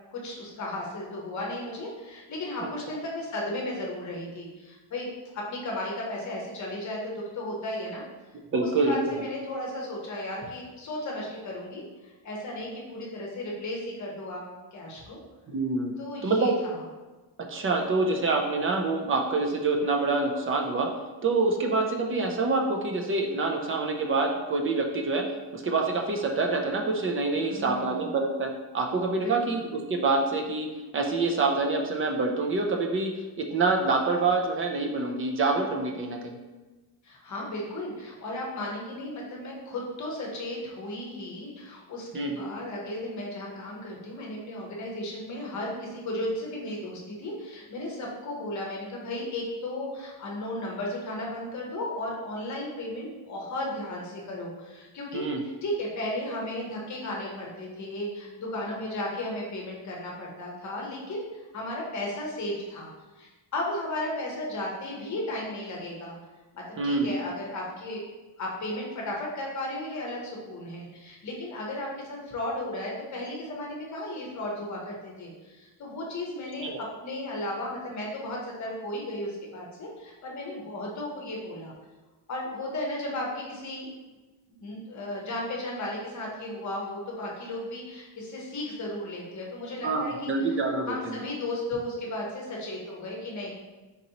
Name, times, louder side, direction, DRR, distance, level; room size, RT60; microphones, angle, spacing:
voice 1, 0.1-8.0 8.5-14.4 14.7-15.2 16.0-16.8 27.3-28.1 29.2-29.6 37.0-55.3 55.6-61.2 61.5-62.9 63.2-66.1 66.5-68.0 68.4-76.7 77.0-81.7 82.3-84.0 84.5-90.6 90.9-93.5, left 1 dB, 40° left, -2 dB, 0.9 m, -35 dB
voice 2, 8.5-9.0 15.5-15.9 16.2-16.5 17.5-20.9 21.2-25.2 25.5-30.7 30.9-36.4 42.1-42.3 55.1-55.4 66.8-67.1 76.6-76.8 89.8-90.9, right 3 dB, 30° right, 2 dB, 0.4 m, -26 dB
4.1 x 3.9 x 2.8 m, 1.2 s
cardioid pair, 170°, 46 cm